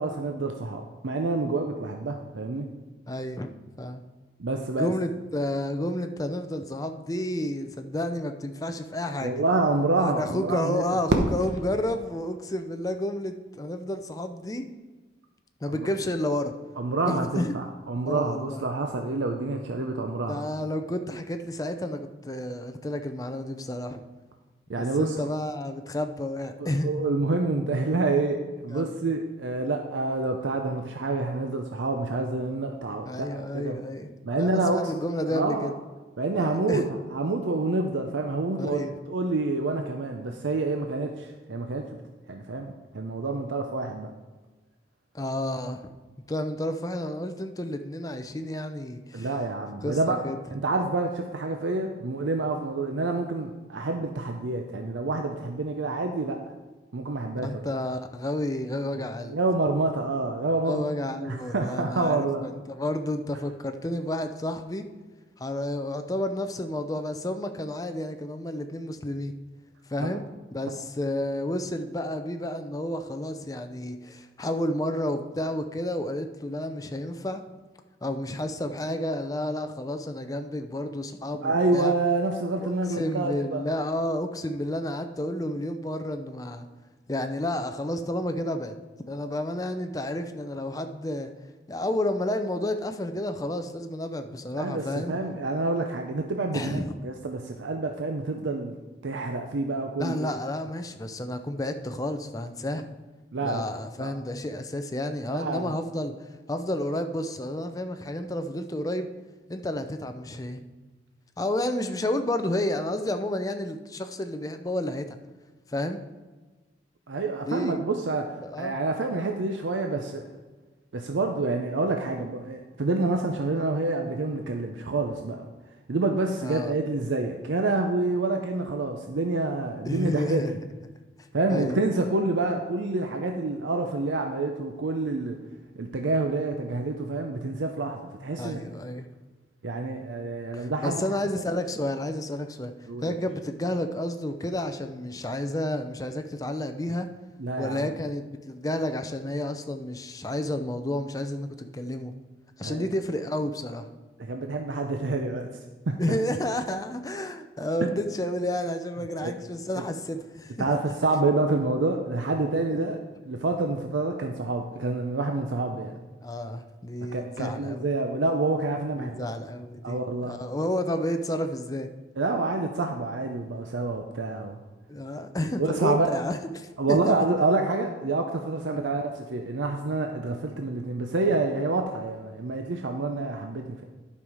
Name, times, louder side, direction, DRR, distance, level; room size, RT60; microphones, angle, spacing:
voice 1, 0.0-2.7 4.4-4.9 9.2-10.8 15.8-15.9 16.8-20.4 24.7-25.2 26.6-33.8 34.2-35.0 35.3-35.7 36.2-36.8 37.1-38.8 39.1-41.9 42.3-44.1 49.1-50.2 50.5-56.4 56.9-57.6 58.9-60.8 61.2-62.5 70.0-70.1 81.4-83.6 94.6-98.8 99.0-100.3 103.3-103.6 104.0-104.1 105.3-105.7 117.1-120.3 120.9-125.5 125.9-130.5 131.3-135.4 135.8-138.6 139.6-141.0 142.9-143.0 147.4-147.9 152.6-152.8 154.2-155.5 155.9-156.0 159.2-159.3 159.8-159.9 160.6-163.0 163.3-165.9 167.1-169.2 169.8-170.4 172.2-174.6 175.6-176.1 176.8-183.8, right 3 dB, 85° right, 4 dB, 0.6 m, -27 dB
voice 2, 3.1-4.0 4.8-9.3 10.0-14.7 15.6-16.5 17.0-17.6 18.1-18.6 20.3-24.0 24.8-26.9 28.7-29.0 33.1-35.7 36.3-36.8 38.6-39.0 45.1-45.8 46.3-49.3 49.8-50.4 57.4-59.4 60.7-64.8 65.4-69.3 69.9-70.2 70.5-77.4 78.0-81.9 82.6-86.7 87.1-88.7 89.1-91.3 91.7-95.2 96.5-96.9 100.0-103.0 103.4-106.1 106.5-109.1 109.5-110.6 111.4-115.2 115.7-116.0 117.5-117.9 118.4-118.8 126.4-126.7 129.9-130.5 130.8-130.9 131.5-131.8 138.4-139.1 140.5-142.7 143.0-147.1 147.6-152.1 152.6-153.9 156.0-160.7 162.7-163.0 166.2-167.8 169.0-171.9 174.9-177.2 178.7-178.9, left 1 dB, 20° left, 7 dB, 0.5 m, -31 dB
Fireworks, 11.1-13.3, right 1 dB, 65° right, 1.0 m, -30 dB
10.5 x 5.5 x 4.8 m, 1.3 s
head